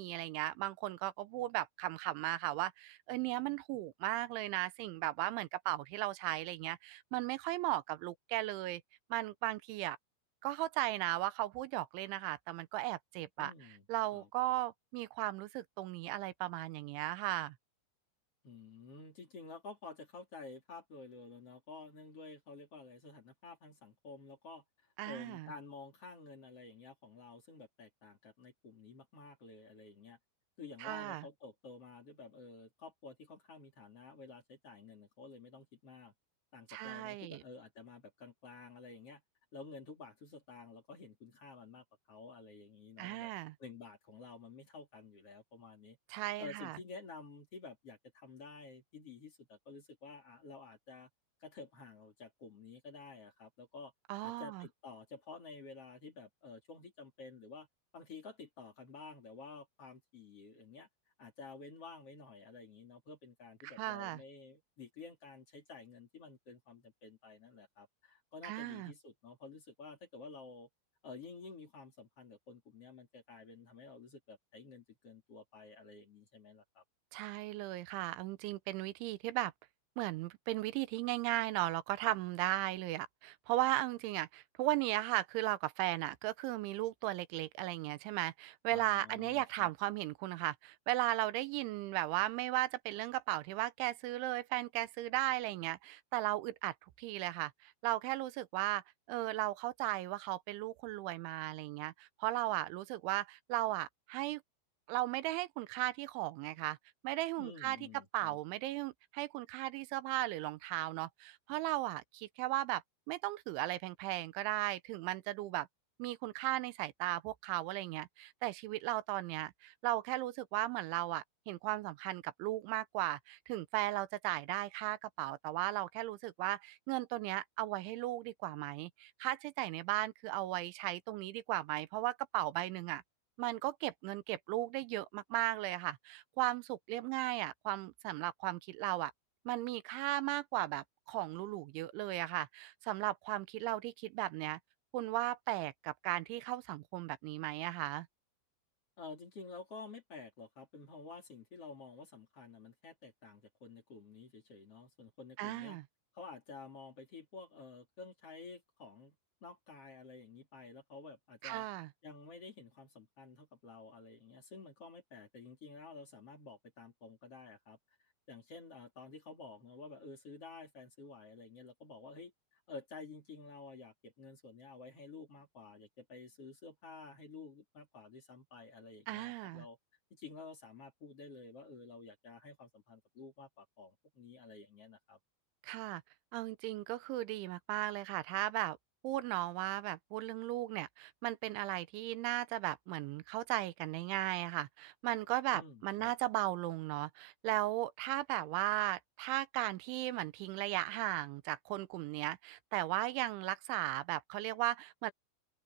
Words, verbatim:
อะไรเงี้ยบางคนเขาก็พูดแบบขำๆมาค่ะว่าเออเนี้ยมันถูกมากเลยนะสิ่งแบบว่าเหมือนกระเป๋าที่เราใช้อะไรเงี้ยมันไม่ค่อยเหมาะกับลุกแกเลยมันบางทีอะก็เข้าใจนะว่าเขาพูดหยอกเล่นน่ะค่ะแต่มันก็แอบเจ็บอือะมเราอืม ก็มีความรู้สึกตรงนี้อะไรประมาณอย่างเงี้ยค่ะอืมจริงๆแล้วก็พอจะเข้าใจภาพโดยรวมแล้วเนาะก็เนื่องด้วยเขาเรียกว่าอะไรสถานภาพทางสังคมแล้วก็อาเอ่อการมองค่าเงินอะไรอย่างเงี้ยของเราซึ่งแบบแตกต่างกับในกลุ่มนี้มากๆเลยอะไรอย่างเงี้ยคืออย่างว่าค่ะเนาะเขาเติบโตมาด้วยแบบเอ่อครอบครัวที่ค่อนข้างมีฐานะเวลาใช้จ่ายเงินน่ะเขาเลยไม่ต้องคิดมากต่างจากใช่เราเนาะที่แบบเอออาจจะมาแบบกลางๆอะไรอย่างเงี้ยแล้วเงินทุกบาททุกสตางค์เราก็เห็นคุณค่ามันมากกว่าเขาอะไรอย่างงี้อเนาะแบบาหนึ่งบาทของเรามันไม่เท่ากันอยู่แล้วประมาณนี้ ใช่เออสิ่งค่ะที่แนะนำที่แบบอยากจะทำได้ที่ดีที่สุดอะก็รู้สึกว่าอ่าเราอาจจะกระเถิบห่างออกจากกลุ่มนี้ก็ได้อะครับแล้วก็อ๋ออาจจะติดต่อเฉพาะในเวลาที่แบบเอ่อช่วงที่จำเป็นหรือว่าบางทีก็ติดต่อกันบ้างแต่ว่าความถี่อย่างเงี้ยอาจจะเว้นว่างไว้หน่อยอะไรอย่างงี้เนาะเพื่อเป็นการที่แบบค่ะเราไม่หลีกเลี่ยงการใช้จ่ายเงินที่มันเกินความจำเป็นไปนั่นแหละครับก็น่าจะดีที่อาสุดเนาะเพราะรู้สึกว่าถ้าเกิดว่าเรา เอ่อยิ่งยิ่งมีความสัมพันธ์กับคนกลุ่มเนี้ยมันจะกลายเป็นทำให้เรารู้สึกแบบใช้เงินจนเกินตัวไปอะไรอย่างงี้ใช่ไหมล่ะครับใช่เลยค่ะเอาจริงๆเป็นวิธีที่แบบเหมือนเป็นวิธีที่ง่ายๆเนาะแล้วก็ทำได้เลยอะเพราะว่าเอาจริงๆอะทุกวันนี้อะค่ะคือเรากับแฟนน่ะก็คือมีลูกตัวเล็กๆอะไรอย่างเงี้ยใช่ไหมเวอ๋อลาอันเนี้ยอยากครับถามความเห็นคุณอะค่ะเวลาเราได้ยินแบบว่าไม่ว่าจะเป็นเรื่องกระเป๋าที่ว่าแกซื้อเลยแฟนแกซื้อได้อะไรอย่างเงี้ยแต่เราอึดอัดทุกทีเลยค่ะเราแค่รู้สึกว่าเออเราเข้าใจว่าเขาเป็นลูกคนรวยมาอะไรอย่างเงี้ยเพราะเราอะรู้สึกว่าเราอะให้เราไม่ได้ให้คุณค่าที่ของไงคะ ไม่ได้ให้อืคุณค่าที่กระเป๋ามๆครับไม่ได้ให้ให้คุณค่าที่เสื้อผ้าหรือรองเท้าเนาะเพราะเราอะคิดแค่ว่าแบบไม่ต้องถืออะไรแพงๆก็ได้ถึงมันจะดูแบบมีคุณค่าในสายตาพวกเขาอะไรเงี้ยแต่ชีวิตเราตอนเนี้ยเราแค่รู้สึกว่าเหมือนเราอะเห็นความสำคัญกับลูกมากกว่าถึงแฟนเราจะจ่ายได้ค่ากระเป๋าแต่ว่าเราแค่รู้สึกว่าเงินตัวเนี้ยเอาไว้ให้ลูกดีกว่าไหมค่าใช้จ่ายในบ้านคือเอาไว้ใช้ตรงนี้ดีกว่าไหมเพราะว่ากระเป๋าใบหนึ่งอะมันก็เก็บเงินเก็บลูกได้เยอะมากๆเลยอะค่ะ ความสุขเรียบง่ายอะความสำหรับความคิดเราอะมันมีค่ามากกว่าแบบของหรูๆเยอะเลยอะค่ะสำหรับความคิดเราที่คิดแบบเนี้ยคุณว่าแปลกกับการที่เข้าสังคมแบบนี้ไหมอะคะเอ่อจริงๆแล้วก็ไม่แปลกหรอกครับเป็นเพราะว่าสิ่งที่เรามองว่าสำคัญน่ะมันแค่แตกต่างจากคนในกลุ่มนี้เฉยๆเนาะส่วนคนในกลุ่มเนี้ยอาเขาอาจจะมองไปที่พวกเอ่อเครื่องใช้ของนอกกายอะไรอย่างงี้ไปแล้วเขาแบบอาจจะค่ะยังไม่ได้เห็นความสำคัญเท่ากับเราอะไรอย่างเงี้ยซึ่งมันก็ไม่แปลกแต่จริงๆแล้วเราสามารถบอกไปตามตรงก็ได้อะครับอย่างเช่นเอ่อตอนที่เขาบอกเนาะว่าแบบเออซื้อได้แฟนซื้อไหวอะไรอย่างเงี้ยเราก็บอกว่าเฮ้ย เออใจจริงๆเราอะอยากเก็บเงินส่วนเนี้ยเอาไว้ให้ลูกมากกว่าอยากจะไปซื้อเสื้อผ้าให้ลูกมากกว่าด้วยซ้ำไปอะไรอย่างอาเงี้ยครับเราจริงๆแล้วเราสามารถพูดได้เลยว่าเออเราอยากจะให้ความสัมพันธ์กับลูกมากกว่าของพวกนี้อะไรอย่างเงี้ยนะครับค่ะเอาจริงๆก็คือดีมากๆเลยค่ะถ้าแบบพูดเนาะว่าแบบพูดเรื่องลูกเนี่ยมันเป็นอะไรที่น่าจะแบบเหมือนเข้าใจกันได้ง่ายอะค่ะมันก็แบบอืมมันครับน่าจะเบาลงเนาะแล้วถ้าแบบว่าถ้าการที่เหมือนทิ้งระยะห่างจากคนกลุ่มเนี้ยแต่ว่ายังรักษาแบบเขาเรียกว่าเหมือน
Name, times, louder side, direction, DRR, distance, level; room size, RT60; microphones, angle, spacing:
voice 1, 0.0-8.8 9.1-10.0 10.4-13.5 13.9-17.5 25.0-25.5 30.8-31.3 36.7-37.4 43.0-43.5 46.1-46.8 54.1-54.7 63.6-64.2 68.4-68.9 77.1-79.5 80.0-98.8 99.1-104.4 104.9-106.8 107.0-107.8 108.1-115.7 116.0-133.0 133.4-139.1 139.5-144.6 144.9-148.1 155.4-155.8 161.4-161.9 179.1-179.7 185.6-186.0 186.3-188.8 189.0-205.1, right 17 dB, 85° right, 3.3 m, -36 dB
voice 2, 13.4-13.8 14.1-14.3 18.4-24.6 25.0-30.2 30.6-36.1 36.5-39.2 39.5-43.3 43.6-51.1 51.4-53.9 54.2-57.7 57.9-60.9 61.2-70.7 71.0-76.8 88.7-89.7 107.4-108.4 149.0-155.8 156.1-159.1 159.4-161.7 162.0-167.8 168.3-172.3 172.7-179.8 180.1-185.2 195.5-196.1, left 4 dB, 35° left, 3.4 m, -51 dB
open air
omnidirectional pair, 5.3 m